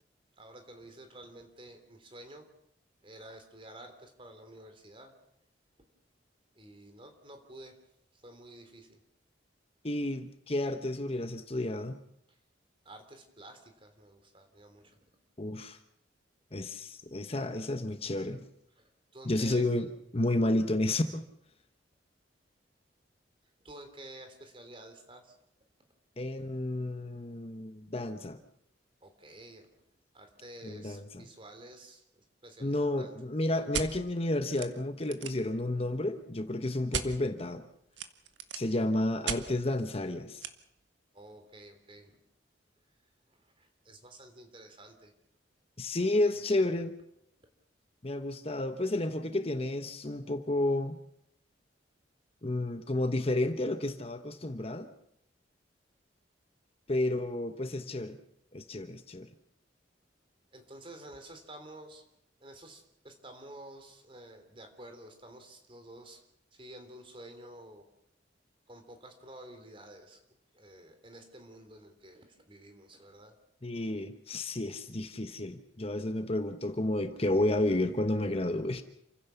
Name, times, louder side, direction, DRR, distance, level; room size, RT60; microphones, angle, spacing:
voice 1, 0.4-2.5 3.0-5.1 6.5-7.8 8.1-9.0 12.3-12.4 12.8-15.0 18.7-19.7 23.6-25.4 29.0-29.8 30.1-33.2 41.1-42.1 43.3-45.1 45.9-46.7 60.5-62.0 62.4-66.2 66.5-67.8 68.7-70.2 70.5-73.3, right 1 dB, 30° right, 6 dB, 3.5 m, -51 dB
voice 2, 9.8-12.0 15.4-15.8 16.5-18.4 19.2-21.2 26.2-28.4 30.6-31.2 32.6-37.6 38.5-40.4 45.8-46.9 48.0-51.0 52.4-54.9 56.9-58.2 58.5-59.3 73.6-78.8, left 1 dB, 30° left, 9 dB, 1.1 m, -31 dB
sound 1, 33.7-33.9 34.5-34.7 35.0-35.5 36.9-37.1 37.9-38.7 39.3-39.4 40.4-40.5, right 7 dB, 85° right, 1.7 m, -34 dB
28.5 x 16.0 x 7.1 m, 0.77 s
head